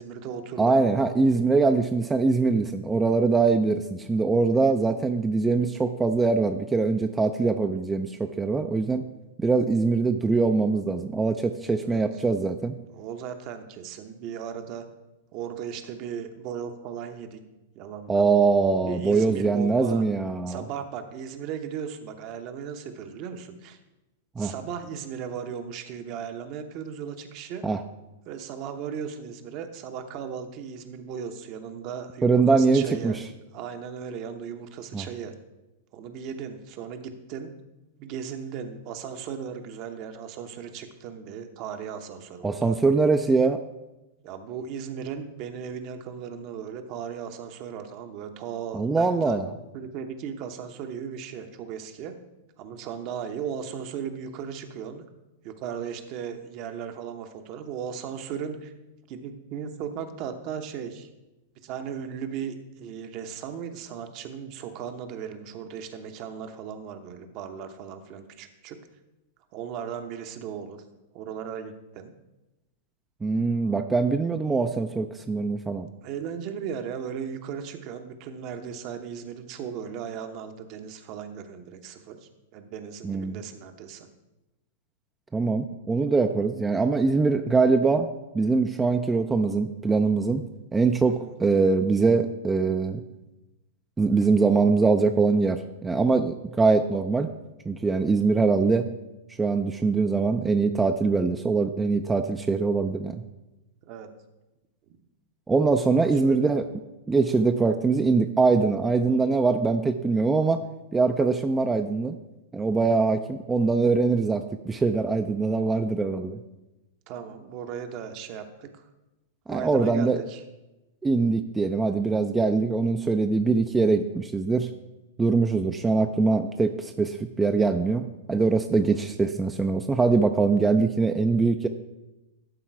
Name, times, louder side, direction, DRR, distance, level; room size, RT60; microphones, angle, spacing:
voice 1, 0.0-0.7 11.8-12.0 12.9-14.9 15.3-17.4 17.7-18.3 18.8-20.0 20.5-23.8 24.4-27.7 28.3-33.2 33.5-35.3 35.9-37.5 38.0-42.8 44.2-49.5 49.7-52.2 52.6-55.0 55.4-58.7 59.1-61.1 61.6-68.8 69.5-70.8 71.1-72.1 75.7-84.1 91.0-91.3 103.9-104.1 104.9-105.0 106.0-106.5 112.8-113.2 117.1-118.9 119.5-120.4 128.8-129.1, right 7 dB, 45° right, 7 dB, 0.9 m, -37 dB
voice 2, 0.6-9.0 9.4-12.8 18.1-20.6 24.4-24.5 27.6-27.8 32.2-33.2 34.9-35.0 42.4-43.6 48.7-49.5 73.2-75.9 83.0-83.4 85.3-88.1 88.3-90.4 90.7-93.0 94.0-97.3 97.7-98.9 99.4-103.2 105.5-106.7 107.1-110.6 110.9-112.2 112.5-116.4 119.5-120.2 121.0-124.7 125.2-131.7, right 4 dB, 15° right, 6 dB, 0.4 m, -23 dB
11.5 x 3.9 x 4.6 m, 1.0 s
figure-of-eight pair, 100°, 0 cm